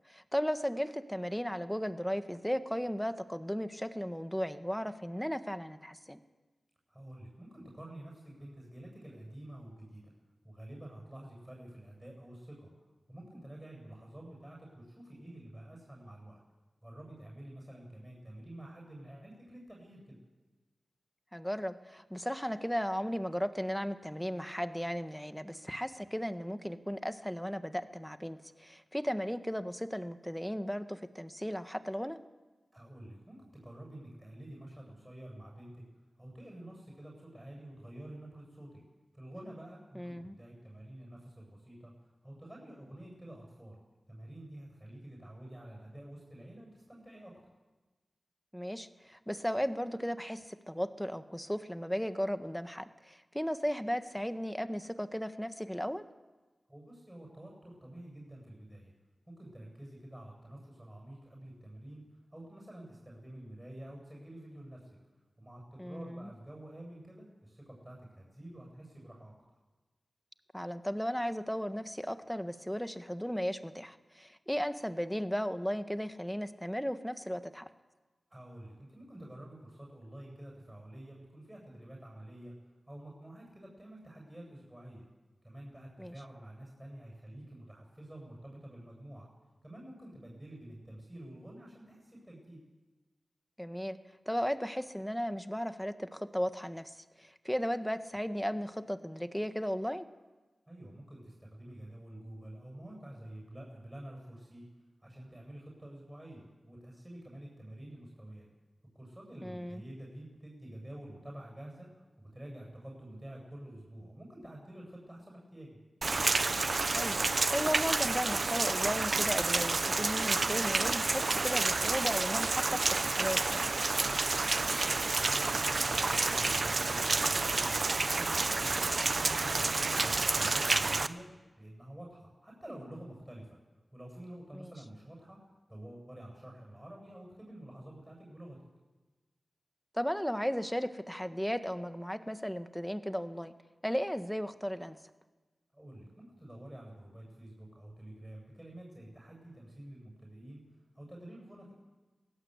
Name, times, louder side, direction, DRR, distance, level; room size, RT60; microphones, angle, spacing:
voice 1, 0.1-6.2 21.3-32.2 39.9-40.3 48.5-56.0 65.8-66.3 70.5-77.7 86.0-86.1 93.6-94.0 94.2-100.1 109.4-109.8 116.9-117.2 117.5-123.6 134.5-134.7 139.9-143.5 143.8-145.0, equal, 5° left, 10 dB, 1.5 m, -35 dB
voice 2, 6.9-10.1 10.4-12.7 13.1-16.4 16.8-20.2 32.7-35.8 36.2-38.8 39.1-41.9 42.2-43.8 44.1-47.4 56.7-58.9 59.3-62.0 62.3-64.9 65.4-69.3 78.3-82.5 82.9-85.0 85.4-89.3 89.6-92.6 100.7-104.6 105.0-108.5 108.9-115.8 124.4-133.6 133.9-138.6 145.7-150.6 150.9-151.7, right 1 dB, 10° right, -1 dB, 7.7 m, -49 dB
Rain, 116.0-131.1, right 3 dB, 55° right, 0.8 m, -29 dB
22.5 x 16.5 x 8.2 m, 1.2 s
cardioid pair, 45°, 0 cm